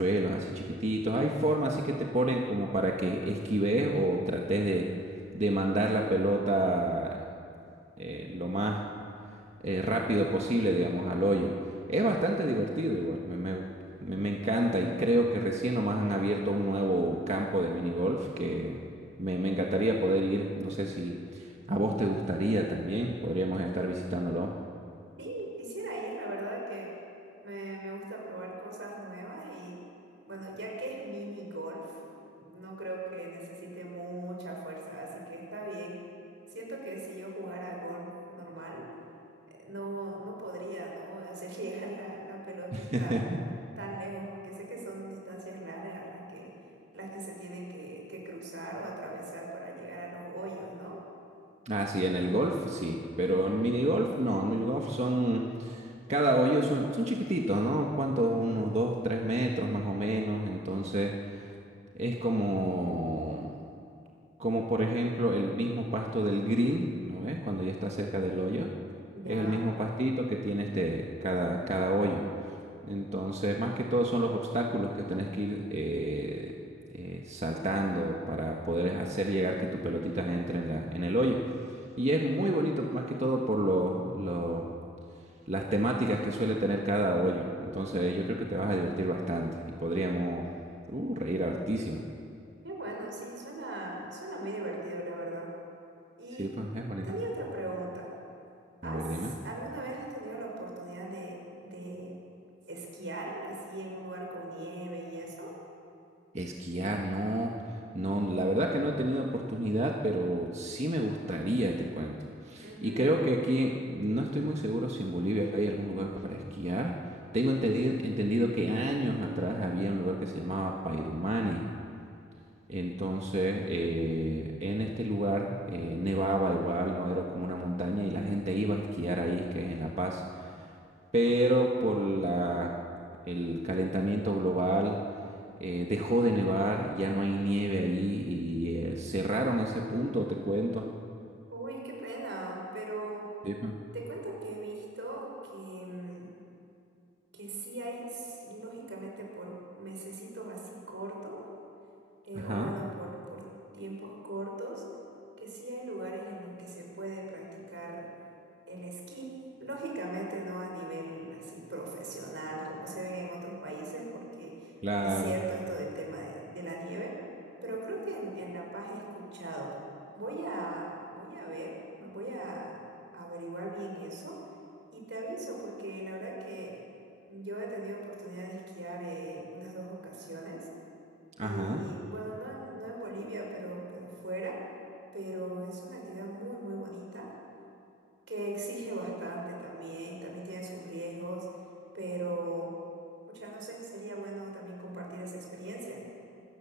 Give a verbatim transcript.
suelo, así chiquititos. Hay formas así que te ponen como para que esquives o trates de, de mandar la pelota eh, lo más eh, rápido posible, digamos, al hoyo. Es bastante divertido igual, me, me, me encanta, y creo que recién nomás han abierto un nuevo campo de minigolf que me, me encantaría poder ir. No sé si a vos te gustaría también, podríamos estar visitándolo. Sí, quisiera ir, la verdad que me, me gusta probar cosas nuevas y bueno, ya que es mini golf, no creo que necesite mucha fuerza, así que está bien. Siento que si yo jugara golf normal, eh, no, no podría, ¿no?, hacer llegar la, la pelotita tan lejos, porque sé que son distancias largas las que, las que se tienen que, que cruzar o atravesar para llegar a los hoyos, ¿no? Ah, sí, en el golf sí, pero en minigolf no, en minigolf son, cada hoyo son, son chiquititos, ¿no? ¿Cuánto? Unos dos, tres metros más o menos, entonces es como, como por ejemplo el mismo pasto del green, ¿no ves? Cuando ya está cerca del hoyo, es el mismo pastito que tiene este, cada, cada hoyo, entonces más que todo son los obstáculos que tenés que ir eh, saltando para poder hacer llegar que tu pelotita entre en, la, en el hoyo. Y es muy bonito, más que todo por lo, lo, las temáticas que suele tener cada hoyo. Entonces yo creo que te vas a divertir bastante y podríamos uh, reír hartísimo. Qué bueno, sí, suena, suena muy divertido, la verdad. Y sí, pues es bonito. Tenía otra pregunta. A ver, dime. ¿Has, ¿Alguna vez has tenido la oportunidad de, de esquiar así en un lugar con nieve y eso? Esquiar, no, no, la verdad que no he tenido oportunidad, pero sí me gustaría, te cuento. Y creo que aquí, no estoy muy seguro si en Bolivia hay algún lugar para esquiar. Tengo entendido, entendido que años atrás había un lugar que se llamaba Pairumani. Entonces, eh, en este lugar eh, nevaba igual, ¿no? Era como una montaña y la gente iba a esquiar ahí, que es en La Paz. Pero por la, el calentamiento global, Eh, dejó de nevar, ya no hay nieve ahí y eh, cerraron ese punto, te cuento. Uy, qué pena, pero Dime. Te cuento que he visto que, mm, que sí hay, s- lógicamente por mesecitos así cortos, eh, o Ajá. bueno, por, por tiempos cortos, que sí hay lugares en los que se puede practicar el esquí. Lógicamente no a nivel así profesional como se ve en otros países, porque es cierto Claro. esto del tema de, de la nieve, pero creo que en, en La Paz he escuchado. Voy a, voy a ver, voy a averiguar bien eso y te aviso porque la verdad que yo he tenido oportunidad de esquiar eh, unas dos ocasiones Ajá. y bueno, no en, no en Bolivia, pero, pero fuera, pero es una actividad muy, muy bonita que exige bastante también, también tiene sus riesgos, pero, pucha, no sé, sería bueno también compartir esa experiencia.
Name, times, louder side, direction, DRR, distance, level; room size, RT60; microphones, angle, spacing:
voice 1, 0.0-4.9 5.3-7.2 8.0-8.9 9.6-11.5 11.9-13.6 14.0-18.8 19.2-24.5 42.7-43.4 51.6-61.5 61.9-63.5 64.4-68.7 69.3-72.2 72.9-76.5 76.9-81.4 82.0-84.7 85.5-90.5 90.9-92.0 96.4-97.1 98.8-99.3 106.3-107.5 107.9-112.1 112.4-117.0 117.3-121.7 122.7-130.2 131.1-132.8 133.3-135.0 135.6-140.9 143.4-143.8 152.4-152.7 164.8-165.3 181.4-181.8, right 1 dB, 40° right, 1 dB, 1.5 m, -29 dB
voice 2, 25.2-26.9 27.4-29.8 30.3-31.9 32.3-36.0 36.5-38.9 39.5-43.2 43.8-46.5 46.9-51.0 53.2-53.7 69.1-69.7 92.6-95.5 96.2-96.5 97.0-98.1 98.8-102.2 102.7-105.6 112.6-113.2 141.5-143.3 143.9-146.3 147.3-151.5 152.3-153.5 153.7-154.8 155.4-158.1 158.7-159.3 159.6-164.7 165.0-167.2 167.6-169.8 170.1-172.8 173.1-174.4 174.9-176.7 177.3-180.7 181.4-184.6 185.1-187.3 188.3-191.5 191.9-192.8 193.3-196.0, right 1 dB, 85° right, 0 dB, 6.0 m, -39 dB
25.5 x 21.0 x 7.2 m, 2.5 s
head